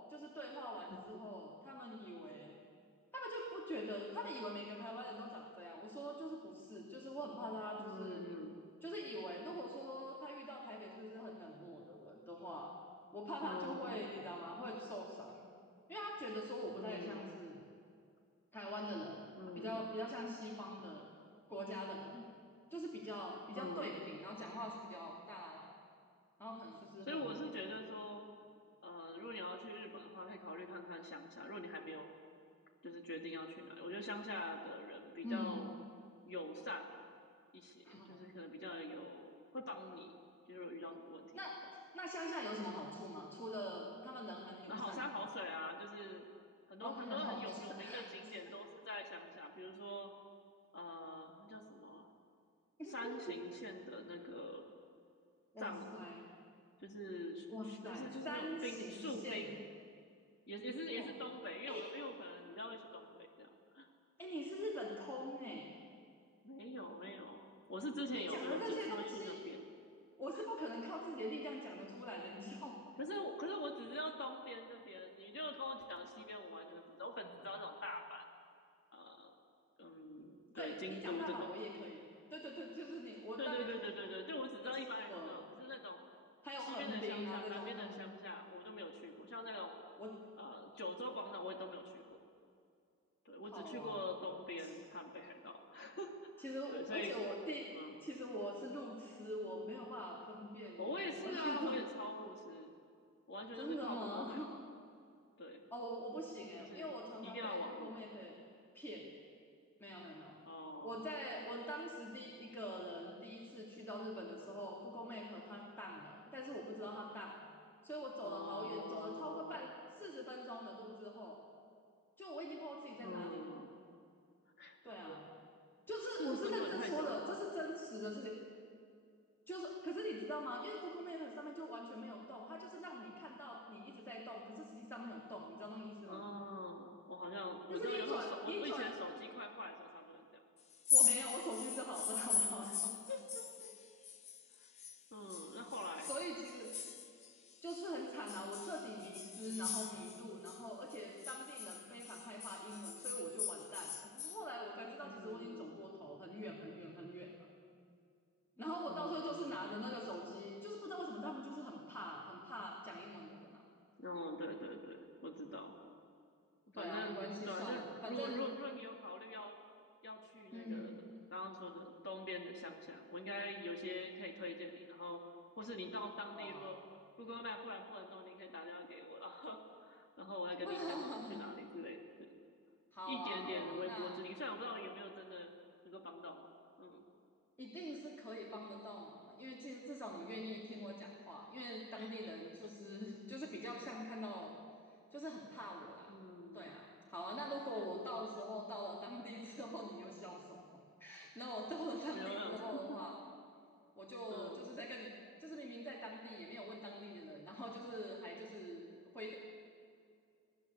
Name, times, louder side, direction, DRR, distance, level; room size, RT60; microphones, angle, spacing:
voice 1, 0.1-2.6 3.1-8.2 8.8-12.7 13.1-15.4 15.9-17.6 18.5-21.1 21.5-22.3 22.7-25.7 26.4-27.3 35.2-35.6 37.8-38.2 41.3-45.3 46.8-48.0 52.8-53.4 55.5-56.2 57.5-59.4 61.0-61.1 61.7-61.8 64.2-65.8 68.1-69.5 70.2-72.8 80.5-82.0 82.3-83.7 84.7-85.4 86.4-88.0 90.0-90.2 93.5-94.0 94.6-94.7 96.4-97.7 98.0-101.8 103.6-104.5 105.7-108.4 108.7-109.1 109.8-110.4 110.8-117.5 117.8-121.4 122.2-123.4 124.8-125.2 125.9-128.4 129.5-136.2 137.7-138.9 140.9-142.9 146.0-146.7 147.6-157.3 158.6-163.6 166.7-168.5 170.5-170.9 176.3-176.7 180.6-181.4 182.9-184.1 187.6-194.5 195.1-196.2 196.5-203.2 204.0-205.1 205.4-209.3, equal, 10° left, -3 dB, 3.0 m, -45 dB
voice 2, 7.8-8.6 13.4-14.0 16.8-17.3 19.4-19.9 23.5-24.0 27.1-28.3 28.8-32.1 32.8-35.7 36.3-36.9 37.5-40.1 40.5-41.3 44.7-46.2 46.7-50.1 50.7-52.1 52.9-54.6 55.6-55.9 56.8-59.6 60.5-63.5 63.7-63.9 66.4-69.6 70.3-70.7 73.0-78.2 78.9-79.3 79.8-81.4 83.4-86.0 86.7-89.7 90.4-92.2 93.2-97.1 97.7-98.0 100.8-102.7 103.3-104.4 105.4-105.6 106.6-106.9 107.2-107.9 110.4-111.0 118.2-119.6 123.0-123.7 124.6-125.2 126.2-127.4 136.1-140.4 143.1-143.7 145.1-146.1 155.0-155.8 158.9-159.6 164.0-165.7 166.7-169.6 170.0-171.0 171.3-175.2 175.6-176.8 177.2-182.0 183.1-185.5 185.8-186.5 186.8-187.0 192.0-192.1 196.1-196.7 202.1-203.0 204.3-204.6, left 1 dB, 55° left, 2 dB, 2.9 m, -45 dB
sound 1, 140.7-145.0 145.3-147.8 148.3-150.6 150.9-154.4, left 8 dB, 30° left, 0.6 m, -39 dB
26.5 x 19.0 x 8.3 m, 2.3 s
head